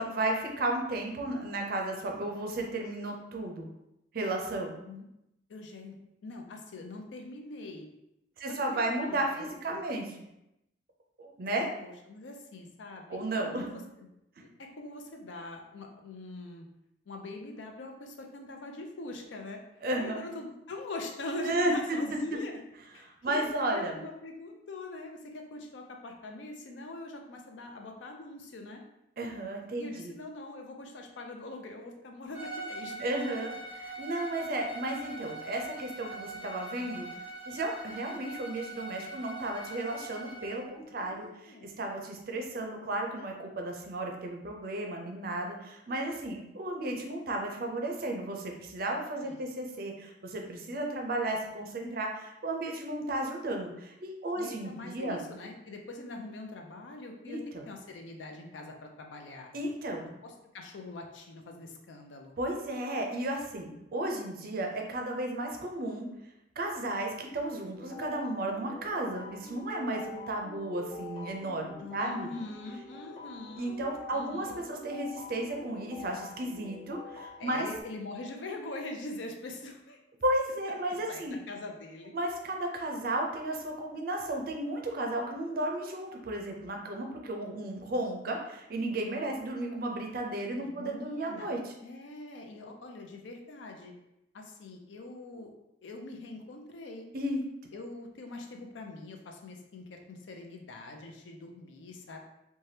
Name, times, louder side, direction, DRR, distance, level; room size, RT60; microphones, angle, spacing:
voice 1, 0.0-3.7 4.1-4.7 8.4-10.3 11.2-11.7 13.1-13.7 19.8-20.2 21.4-21.7 23.0-24.0 29.2-30.1 33.0-37.1 37.5-55.2 57.3-57.6 59.5-60.1 62.4-66.1 66.6-72.3 73.6-77.7 80.2-81.4 82.1-91.7 97.1-97.4, right 1 dB, 50° right, 2 dB, 0.5 m, -34 dB
voice 2, 5.5-6.0 6.2-7.9 8.5-9.8 11.8-14.1 14.4-16.7 17.1-19.6 20.0-22.6 22.9-28.8 29.8-33.1 40.9-41.8 49.2-49.4 54.4-59.5 60.0-62.3 71.8-73.7 74.1-74.5 77.4-80.0 81.1-82.1 90.6-91.5 91.8-93.9 94.3-95.5 95.8-97.1 97.7-102.2, left 2 dB, 85° left, 3 dB, 0.5 m, -43 dB
Bowed string instrument, 32.3-40.7, right 2 dB, 10° right, 0.9 m, -43 dB
sound 1, 67.7-77.8, left 3 dB, 30° left, 0.5 m, -45 dB
3.3 x 2.2 x 2.7 m, 0.86 s
head